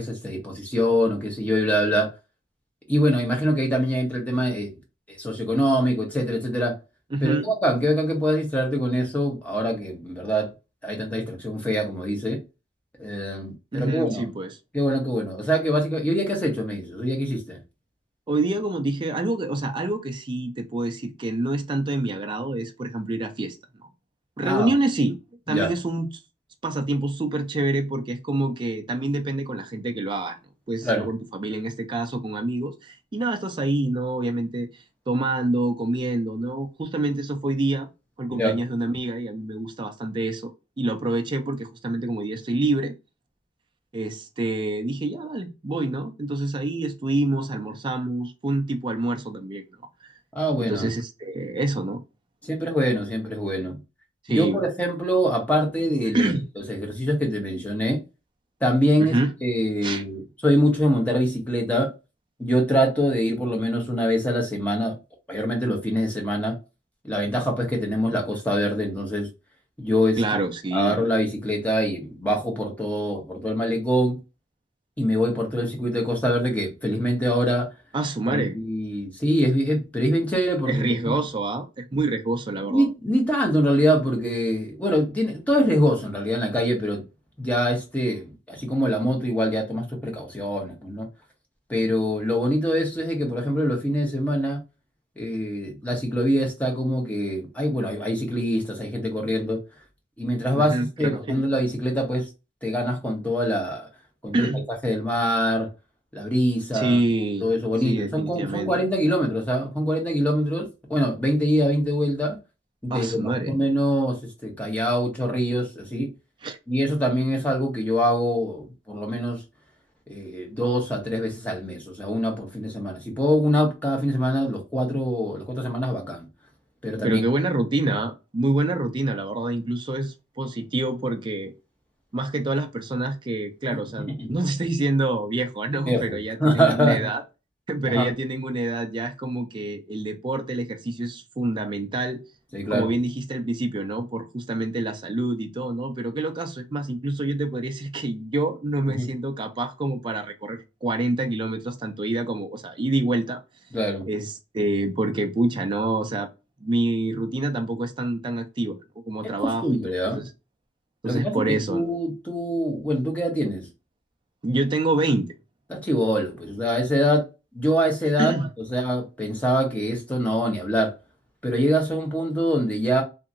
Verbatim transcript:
este, disposición o qué sé yo y bla, bla. Y bueno, imagino que ahí también entra el tema eh, socioeconómico, etcétera, etcétera. Pero qué Uh-huh. bacán, qué bacán que puedas distraerte con eso ahora que en verdad hay tanta distracción fea como dice. Eh, pero qué Ujú, sí, bueno, pues. qué bueno, qué bueno. O sea que básicamente, ¿y hoy día qué has hecho, me dices? ¿Hoy día qué hiciste? Hoy día, como te dije, algo que, o sea, algo que sí te puedo decir que no es tanto de mi agrado es, por ejemplo, ir a fiestas, ¿no? Ah, Reuniones sí, también ya, es un pasatiempo súper chévere porque es como que también depende con la gente que lo hagas, ¿no? Puedes hacerlo con claro. tu familia en este caso, con amigos, y nada, estás ahí, ¿no? Obviamente tomando, comiendo, ¿no? Justamente eso fue hoy día, fue el Ya. cumpleaños de una amiga y a mí me gusta bastante eso, y lo aproveché porque justamente como hoy día estoy libre, este, dije, ya, dale, voy, ¿no? Entonces ahí estuvimos, almorzamos, fue un tipo de almuerzo también, ¿no? Ah, Entonces, bueno. este, eso, ¿no? Siempre es bueno, siempre es bueno. Yo, por Sí. ejemplo, aparte de lo- los ejercicios que te mencioné, también Ujú. este, soy mucho de montar bicicleta. Yo trato de ir por lo menos una vez a la semana, mayormente los fines de semana. La ventaja pues que tenemos la Costa Verde, entonces yo este, Claro, sí. agarro la bicicleta y bajo por todo, por todo el malecón y me voy por todo el circuito de Costa Verde que felizmente ahora, Ah, su madre. y, sí, es, bien- pero es bien chévere Es porque riesgoso, ¿ah? Es muy riesgoso, la verdad. ni, ni tanto en realidad, porque, bueno, tiene, todo es riesgoso en realidad en la calle, pero ya este, así como la moto, igual ya tomas tus precauciones, pues, ¿no? Pero lo bonito de esto es de que, por ejemplo, los fines de semana, eh, la ciclovía está como que, hay, bueno, hay, hay ciclistas, hay gente corriendo, y mientras vas Ujú, este, claro. manejando la bicicleta, pues te ganas con toda la, con todo el paisaje del mar, la brisa, todo Sí, eso sí, bonito. Son, con- son definitivamente. cuarenta kilómetros, ¿ah? Son cuarenta kilómetros, bueno, veinte ida, veinte vuelta, Ah, desde su más o madre. menos este, Callao, Chorrillos, así. Y eso también es algo que yo hago, por lo menos eh, dos a tres veces al mes, o sea, una por fin de semana. Si puedo una cada fin de semana, los cuatro, las cuatro semanas, bacán. Pero Pero qué también, buena rutina, ¿ah? Muy buena rutina, la verdad. Incluso es positivo porque más que todas las personas que, claro, o sea, no te estoy diciendo viejo, ¿no? Pero viejo. ya tienen una edad, pero ya Ajá, tienen una edad, ya es como que el deporte, el ejercicio es fundamental, sí, como bien claro. dijiste al principio, ¿no? Por justamente la salud y todo, ¿no? Pero qué lo caso, es más, incluso yo te podría decir que yo no me Ujú, siento capaz como para recorrer cuarenta kilómetros, tanto ida como, o sea, ida y vuelta claro. este, porque pucha, ¿no? O sea, mi rutina tampoco es tan, tan activa, ¿no? Como Es trabajo y todo. costumbre, ¿ah? Entonces, Lo que entonces pasa es por que eso, ¿no? tú, tú, bueno, ¿tú qué edad tienes? Yo tengo veinte. Estás chibolo, pues, o sea, a esa edad, yo a esa edad, o sea, pensaba que esto no, ni hablar. Pero llegas a un punto donde ya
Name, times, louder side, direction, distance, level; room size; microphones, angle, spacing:
voice 1, 0.0-2.1 2.9-4.7 5.2-6.8 7.2-10.5 10.8-12.4 13.0-14.2 14.7-17.6 24.4-24.7 25.5-25.7 30.8-31.1 38.3-38.6 50.3-50.9 52.4-53.8 54.3-56.3 56.7-58.0 58.6-61.9 62.4-65.0 65.3-66.6 67.0-69.3 69.8-70.2 70.7-74.2 75.0-77.7 78.3-81.2 82.7-87.0 87.4-91.1 91.7-94.6 95.2-99.6 100.2-102.3 102.6-103.9 104.2-104.5 104.8-105.7 106.1-107.0 107.4-112.4 112.8-116.1 116.7-119.4 120.1-126.3 126.8-127.2 134.2-134.3 135.9-137.0 137.9-138.1 142.5-142.9 148.9-149.1 153.7-154.1 159.2-160.3 161.0-163.7 165.7-167.3 167.5-168.3 168.7-170.9 171.4-173.0, equal, 10° left, 0.8 m, -24 dB
voice 2, 7.1-7.5 13.7-14.5 18.3-23.6 24.4-25.2 25.5-26.1 26.6-30.4 30.7-34.7 35.1-37.9 38.2-40.5 40.8-42.9 43.9-49.6 50.6-52.0 54.2-54.6 56.1-56.5 59.0-59.3 59.8-60.0 70.2-71.0 77.9-78.6 80.7-82.9 100.5-101.4 104.3-104.6 106.7-107.5 107.8-108.8 112.9-113.6 116.4-116.6 127.0-131.5 132.1-137.2 137.7-142.2 142.7-153.4 154.1-156.3 156.6-158.8 159.1-159.8 160.1-160.2 161.0-161.8 164.4-165.3 168.2-168.5, right 2 dB, 25° right, 0.4 m, -26 dB
2.8 x 2.6 x 2.5 m
head